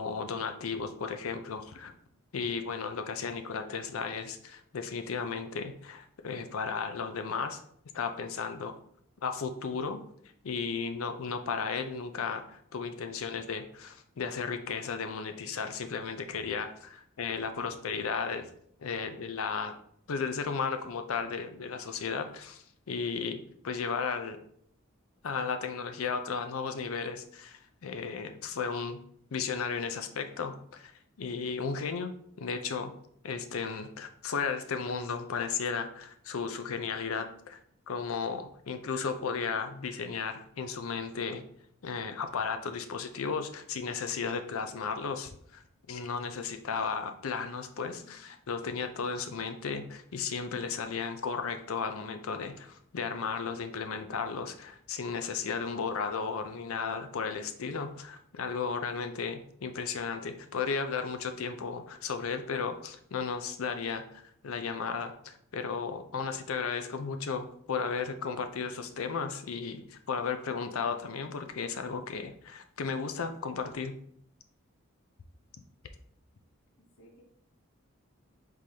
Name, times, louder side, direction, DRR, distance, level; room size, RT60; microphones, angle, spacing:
voice 1, 0.0-1.9 2.3-7.6 7.9-8.8 9.2-10.0 10.4-18.5 18.8-19.7 20.1-23.4 23.6-24.4 25.2-29.0 29.3-30.9 31.2-32.1 32.4-32.9 33.2-37.6 37.9-41.4 41.8-45.6 45.9-73.9, left 5 dB, 85° left, 7 dB, 0.5 m, -34 dB
voice 2, 76.8-77.2, left 1 dB, 70° left, -1 dB, 0.9 m, -58 dB
4.8 x 3.8 x 2.8 m, 0.67 s
head